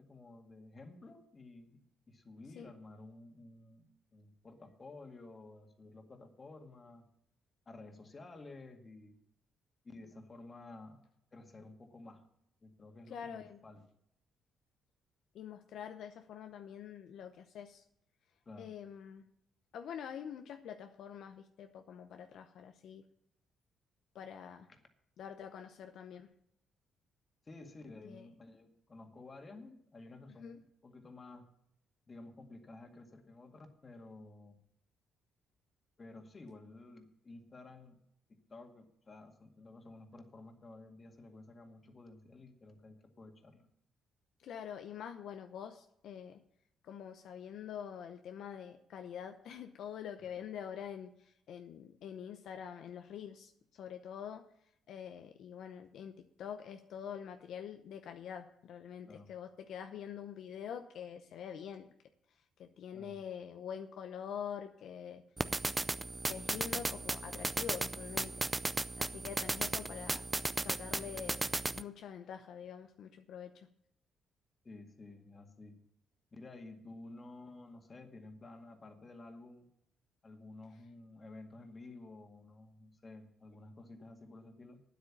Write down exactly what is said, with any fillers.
como de ejemplo y, y subir, sí. armar un, un, un portafolio, subirlo a plataformas, a redes sociales y, y de esa forma crecer un poco más. Yo creo que es claro, lo que me falta. Y mostrar de esa forma también lo que haces. Claro. Eh, bueno, hay muchas plataformas, viste, como para trabajar así, para darte a conocer también. Sí, sí, de, okay. conozco varias, hay unas que son uh-huh. un poquito más, digamos, complicadas de crecer que en otras, pero, pero sí, igual Instagram, TikTok, o sea, son, son unas plataformas que hoy en día se le puede sacar mucho potencial y creo que hay que aprovecharlas. Claro, y más, bueno, vos, eh, como sabiendo el tema de calidad, todo lo que vende ahora en, en, en Instagram, en los Reels, sobre todo, eh, y bueno, en TikTok es todo el material de calidad, realmente, claro. Es que vos te quedás viendo un video que se ve bien, que, que tiene claro. buen color, que, que es lindo, como atractivo visualmente, así que tenés eso para sacarle mucha ventaja, digamos, mucho provecho. Sí, sí, así. Mira, y tú no, no sé, ¿tienes plan, aparte del álbum, algunos mm, eventos en vivo, unos, no sé, algunas cositas así por ese estilo?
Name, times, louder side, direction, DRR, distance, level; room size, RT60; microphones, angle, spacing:
voice 1, 0.0-7.0 7.7-9.2 9.8-11.0 11.3-12.2 12.6-13.8 18.5-18.7 24.7-24.8 27.4-31.5 32.1-34.6 36.0-38.0 38.3-43.7 59.1-59.3 62.9-63.2 74.6-75.8 76.3-79.7 80.2-84.8, left 2 dB, 30° left, 4 dB, 2.0 m, -53 dB
voice 2, 13.1-13.6 15.3-17.8 18.6-19.3 19.7-23.1 24.1-24.7 25.2-26.3 28.0-28.3 30.4-30.6 44.4-46.4 46.8-54.4 54.9-61.9 62.6-65.2 66.3-68.5 68.9-70.3 70.6-71.4 71.7-73.7, left 8 dB, 75° left, 6 dB, 0.7 m, -45 dB
sound 1, 65.4-71.8, right 2 dB, 20° right, 0.5 m, -36 dB
9.5 x 8.5 x 7.2 m, 0.74 s
cardioid pair, 90°, 0 cm